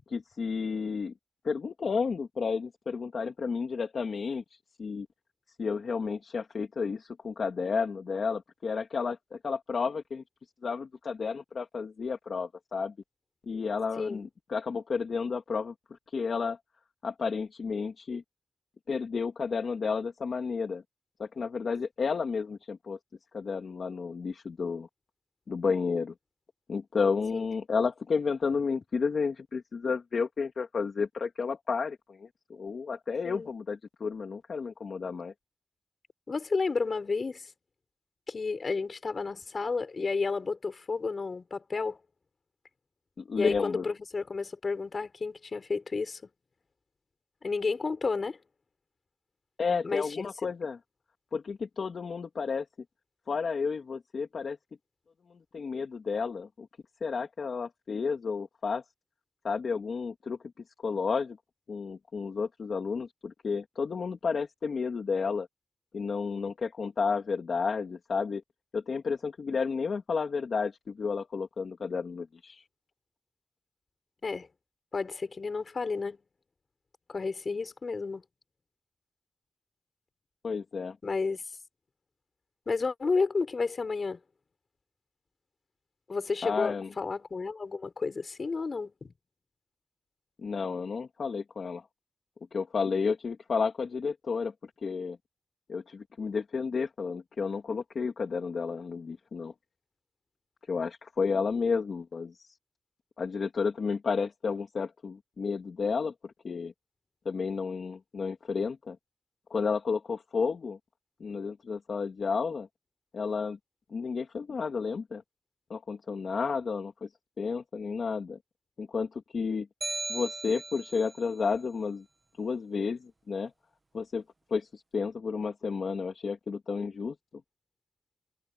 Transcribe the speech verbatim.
que se perguntando para eles perguntarem para mim diretamente se se eu realmente tinha feito isso com o caderno dela, porque era aquela aquela prova que a gente precisava do caderno para fazer a prova, sabe. E ela Sim. acabou perdendo a prova porque ela aparentemente perdeu o caderno dela dessa maneira. Só que na verdade ela mesma tinha posto esse caderno lá no lixo do do banheiro. Sim. Então, ela fica inventando mentiras e a gente precisa ver o que a gente vai fazer para que ela pare com isso. Ou até eu Sim. vou mudar de turma, eu não quero me incomodar mais. Você lembra uma vez que a gente estava na sala e aí ela botou fogo num papel? E aí quando o Lembro. professor começou a perguntar quem que tinha feito isso, ninguém contou, né? É, tem Mas tinha alguma sido. coisa. Por que que todo mundo parece, fora eu e você, parece que todo mundo tem medo dela? O que que será que ela fez ou faz, sabe, algum truque psicológico com, com os outros alunos? Porque todo mundo parece ter medo dela e não, não quer contar a verdade, sabe? Eu tenho a impressão que o Guilherme nem vai falar a verdade que viu ela colocando o caderno no lixo. É, pode ser que ele não fale, né? Corre esse risco mesmo. Pois é. Mas, mas vamos ver como que vai ser amanhã. Você chegou Ah, a eu- falar com ela alguma coisa assim ou não? não, eu não falei com ela. O que eu falei, eu tive que falar com a diretora, porque eu tive que me defender, falando que eu não coloquei o caderno dela no lixo, não. Que eu acho que foi ela mesma, mas a diretora também parece ter algum certo medo dela, porque também não, não enfrenta. Quando ela colocou fogo no- dentro da sala de aula, ela ninguém fez nada, lembra? Não aconteceu nada, ela não foi suspensa, nem nada. Enquanto que você, por chegar atrasada umas duas vezes, né? Você foi suspensa por uma semana. Eu achei aquilo tão injusto.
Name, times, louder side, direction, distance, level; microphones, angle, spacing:
voice 1, 0.1-1.1 1.4-4.4 4.8-5.1 5.6-10.2 10.6-12.9 13.5-15.7 16.1-16.6 17.0-18.2 18.9-20.8 21.2-23.0 23.3-24.9 25.5-26.1 26.7-35.3 43.2-43.9 49.6-50.8 51.3-52.7 53.3-54.6 55.3-56.7 57.0-58.8 59.4-60.4 60.8-61.4 61.7-65.5 65.9-68.4 68.7-72.6 80.4-81.0 86.4-86.9 90.4-91.8 92.5-94.5 94.8-95.2 95.7-99.5 100.7-102.6 103.2-106.7 107.2-109.0 109.5-110.8 111.2-112.7 113.1-113.6 113.9-115.2 115.7-117.1 117.4-118.4 118.8-119.7 120.1-122.0 122.4-123.5 123.9-124.2 124.5-127.1, left 5 dB, 75° left, 2.6 m, -31 dB
voice 2, 36.3-37.5 38.3-42.0 43.4-46.2 47.4-48.4 49.8-50.5 74.2-74.5 74.9-76.2 77.1-78.2 81.0-81.4 82.7-84.2 86.1-89.1, left 4 dB, 55° left, 5.6 m, -31 dB
sound 1, 119.8-121.2, right 2 dB, 35° right, 1.2 m, -36 dB
wide cardioid pair, 80°, 0 cm